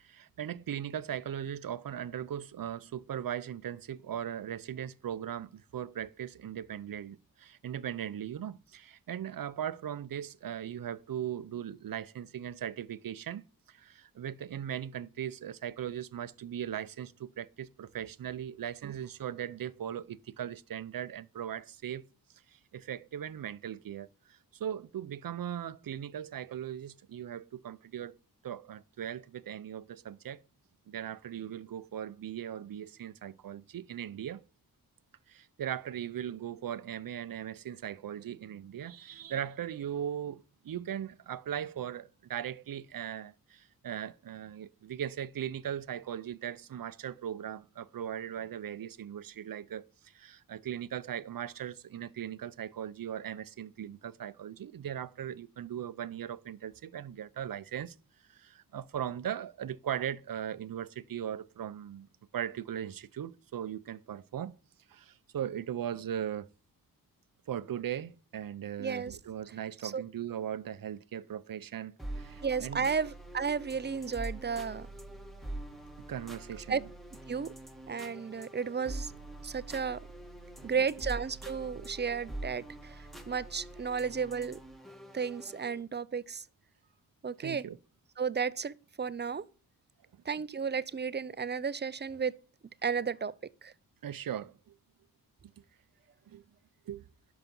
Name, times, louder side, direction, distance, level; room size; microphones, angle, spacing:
voice 1, 0.0-22.0 22.5-28.2 28.4-30.4 30.9-34.4 35.3-58.0 58.3-62.1 62.3-64.5 64.9-66.5 67.5-72.9 76.1-76.9 80.6-80.9 87.4-87.8 94.0-94.7 96.3-96.4 96.9-97.1, right 10 dB, 65° right, 0.7 m, -39 dB
voice 2, 68.8-69.2 69.8-70.0 72.4-74.9 76.7-76.8 77.3-77.5 77.9-79.1 79.4-80.0 80.6-83.0 83.3-84.6 85.1-86.4 87.2-87.6 88.2-89.4 90.3-92.3 92.8-93.3 93.6-93.7, right 6 dB, 30° right, 0.5 m, -33 dB
sound 1, 72.0-85.8, right 1 dB, ahead, 1.4 m, -44 dB
11.0 x 5.8 x 5.3 m
wide cardioid pair, 105°, 36 cm